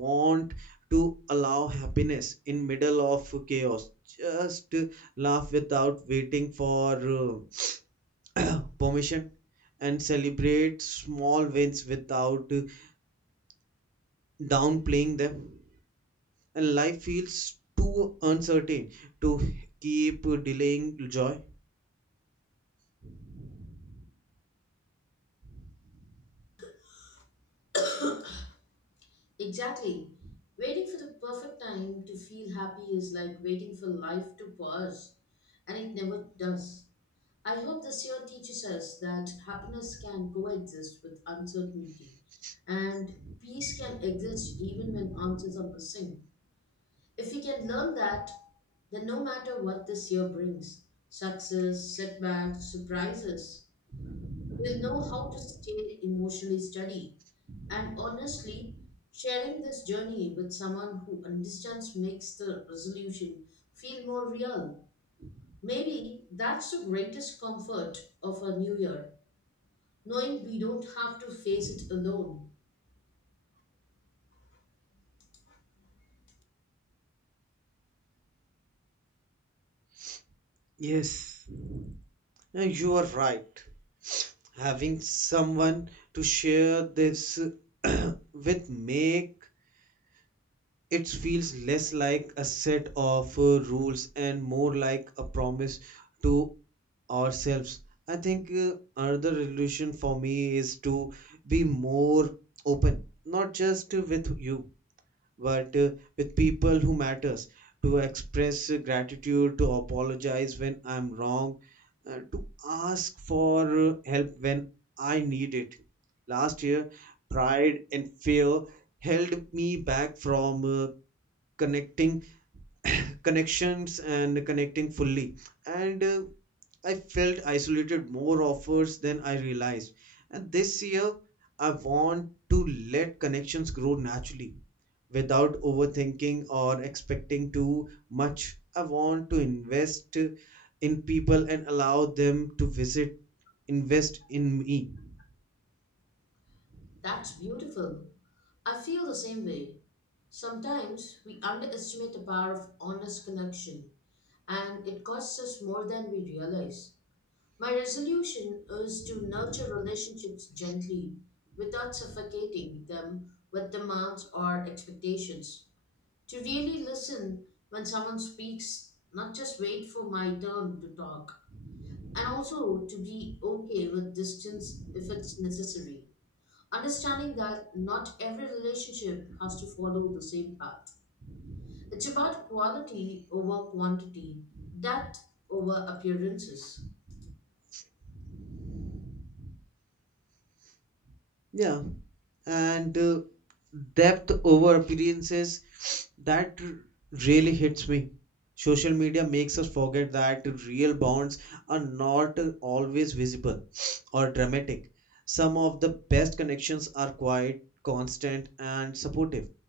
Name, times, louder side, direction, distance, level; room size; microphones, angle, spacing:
voice 1, 0.0-3.9 4.2-7.8 8.4-9.3 9.8-12.9 14.4-15.6 16.5-17.5 17.8-19.5 19.8-21.4 23.0-23.7 42.4-42.5 43.8-43.9 44.6-45.2 53.9-55.2 57.5-57.8 65.2-65.3 80.0-80.2 80.8-81.9 82.5-83.4 84.0-87.5 87.8-89.2 90.9-95.0 95.3-96.5 97.1-97.8 98.1-102.3 102.6-103.0 103.3-104.6 105.4-105.9 106.2-107.4 107.8-111.5 112.1-112.2 112.6-114.6 115.0-115.6 116.3-120.9 121.6-122.2 122.8-126.3 126.8-131.1 131.6-132.2 132.5-134.5 135.1-136.9 137.3-137.8 138.1-143.1 143.7-145.1 159.3-159.6 171.5-172.2 174.7-175.0 181.2-181.9 184.6-184.7 186.8-186.9 187.1-187.3 187.7-187.8 188.2-189.5 191.5-192.0 192.5-193.2 193.7-196.8 197.1-198.1 198.6-204.8 205.3-207.5 207.8-209.4, right 3 dB, 40° right, 0.4 m, -28 dB
voice 2, 26.6-27.2 27.7-28.5 29.4-30.1 30.6-35.1 35.7-36.8 37.4-42.1 42.7-46.2 47.2-48.5 48.9-50.8 51.1-53.6 54.6-57.1 57.7-58.7 59.1-63.4 63.8-64.8 65.6-69.2 70.0-72.5 147.0-148.1 148.6-149.8 150.3-153.9 154.5-156.9 157.6-161.3 161.6-165.6 166.3-167.5 167.7-171.4 172.1-176.0 176.7-180.8 181.9-184.5 184.7-186.8, left 3 dB, 55° left, 0.8 m, -35 dB
3.3 x 2.4 x 2.8 m
head